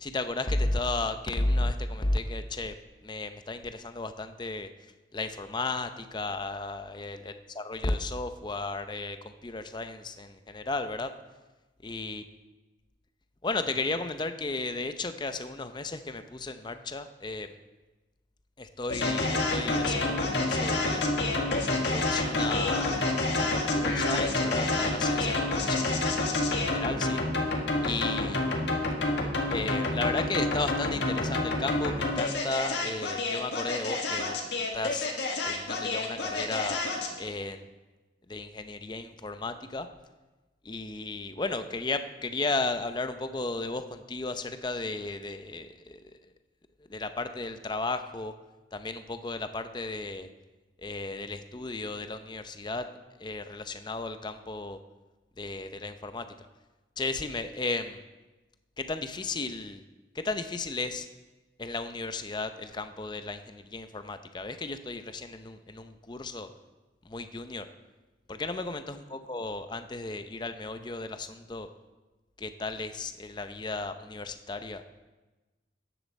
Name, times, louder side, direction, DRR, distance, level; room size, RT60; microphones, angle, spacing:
voice 1, 0.0-2.7 3.0-4.7 5.1-11.1 11.8-12.2 13.4-17.5 18.6-21.1 21.7-22.9 23.4-25.8 26.5-27.2 27.8-28.4 29.5-34.4 34.7-35.1 35.4-36.8 37.2-37.7 38.3-39.9 40.6-46.0 46.9-48.3 48.7-50.3 50.8-52.9 53.2-54.8 55.4-56.3 57.0-58.0 58.8-59.8 60.1-61.1 61.6-66.5 67.1-67.7 68.3-71.7 72.4-74.8, left 3 dB, 25° left, 9 dB, 0.6 m, -34 dB
sound 1, 18.9-37.2, left 2 dB, 70° left, 1.8 m, -28 dB
13.5 x 10.0 x 4.2 m, 1.2 s
head